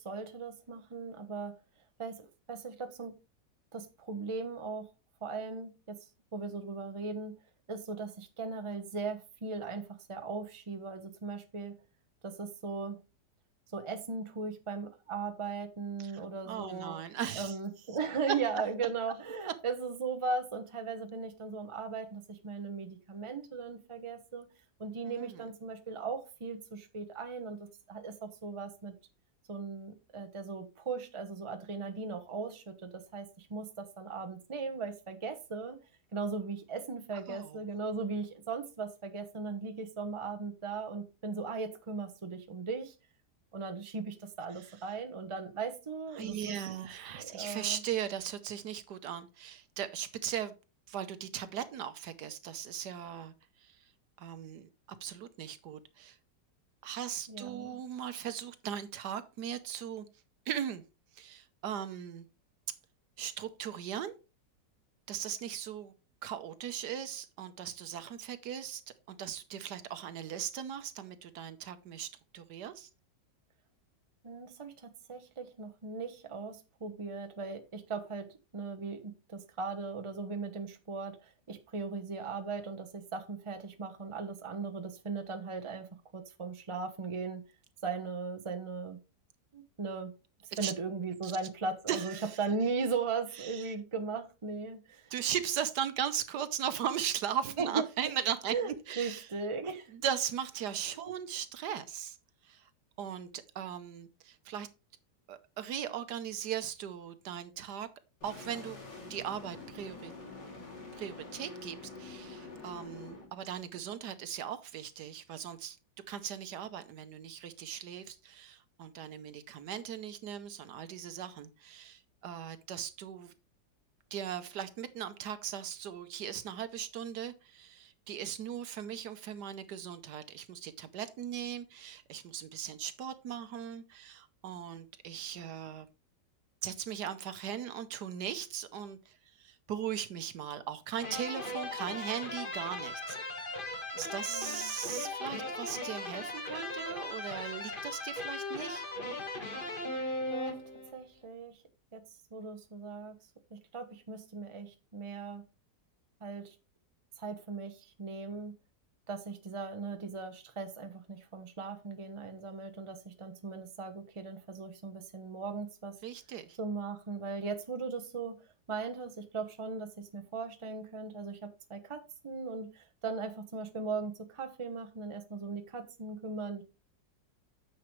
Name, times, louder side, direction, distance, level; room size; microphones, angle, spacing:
voice 1, 0.0-1.6 2.0-3.2 3.7-4.9 5.2-7.4 7.7-11.7 12.2-13.0 13.7-17.0 17.4-24.5 24.8-28.9 29.5-35.8 36.1-42.9 43.5-46.6 47.2-47.8 57.3-57.8 74.2-78.3 78.5-87.4 87.8-89.0 89.5-90.1 90.4-95.1 97.6-97.8 98.5-99.9 101.1-101.2 144.3-144.8 150.3-150.6 150.9-151.6 151.9-152.0 152.3-153.1 153.5-155.4 156.2-156.5 157.2-158.5 159.1-166.0 166.6-168.4 168.7-176.6, right 4 dB, 25° right, 0.8 m, -38 dB
voice 2, 16.0-17.5 25.1-25.4 37.3-37.6 44.6-44.7 46.1-50.5 50.9-53.8 54.2-54.7 55.0-56.2 56.8-60.1 60.5-60.8 61.1-62.3 63.2-64.1 65.1-65.9 66.2-68.8 69.1-72.9 90.6-90.7 91.2-91.3 91.9-92.4 93.3-93.7 95.1-99.3 99.9-102.2 102.4-102.7 103.0-104.7 105.3-107.9 108.2-108.8 109.1-110.1 110.9-115.8 116.1-123.3 124.1-135.9 136.6-143.2 143.9-148.8 166.0-166.6, right 9 dB, 75° right, 1.3 m, -38 dB
sound 1, 108.2-113.2, left 3 dB, 80° left, 3.4 m, -46 dB
sound 2, 141.0-151.0, left 1 dB, 30° left, 1.6 m, -38 dB
9.7 x 6.8 x 3.1 m
omnidirectional pair, 1.9 m